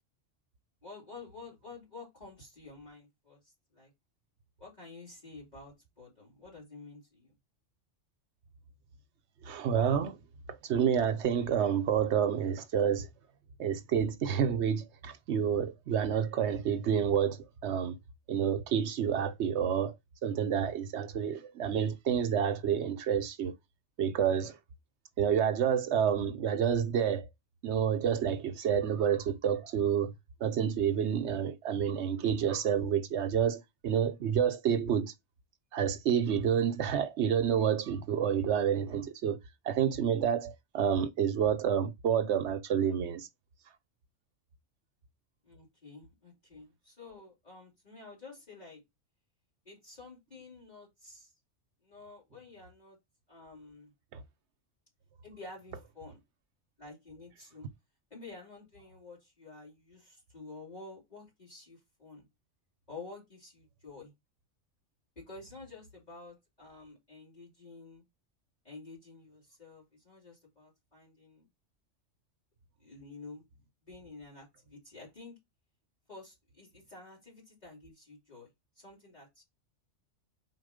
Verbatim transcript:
What what what what what comes to your mind first? Like, what can you say about boredom? What does it mean to you? Well, to me, I think um, boredom is just a state in which you you are not currently doing what um, you know keeps you happy, or something that is actually, I mean, things that actually interest you, because you know you are just um you are just there, you know, just like you've said, nobody to talk to, nothing to even uh, I mean engage yourself with. You are just, you know, you just stay put, as if you don't you don't know what to do, or you don't have anything to do. So I think to me that um is what um boredom actually means. Okay, okay. So, um, to me, I would just say like it's something not, no, when you are not um maybe having fun like you need to. Maybe you're not doing what you are used to, or what what gives you fun, or what gives you joy. Because it's not just about um engaging engaging yourself. It's not just about finding, you you know being in an activity. I think first it's, it's an activity that gives you joy, something that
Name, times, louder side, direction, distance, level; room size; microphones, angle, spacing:
voice 1, 0.8-3.9 4.6-7.3 45.4-48.8 49.6-51.3 51.8-53.0 53.3-53.9 55.2-56.2 56.8-57.7 58.1-62.3 62.9-64.1 65.1-68.0 68.6-71.5 72.8-73.4 73.8-75.3 76.1-78.5 78.8-79.4, left 3 dB, 35° left, 3.1 m, -50 dB
voice 2, 9.5-10.2 10.6-13.1 13.6-18.0 18.3-19.9 20.2-23.5 24.0-24.6 25.2-27.3 27.6-30.1 30.4-35.1 35.7-39.4 39.6-43.3 54.1-54.2, right 8 dB, 70° right, 0.9 m, -29 dB
4.4 x 4.2 x 5.0 m
omnidirectional pair, 1.3 m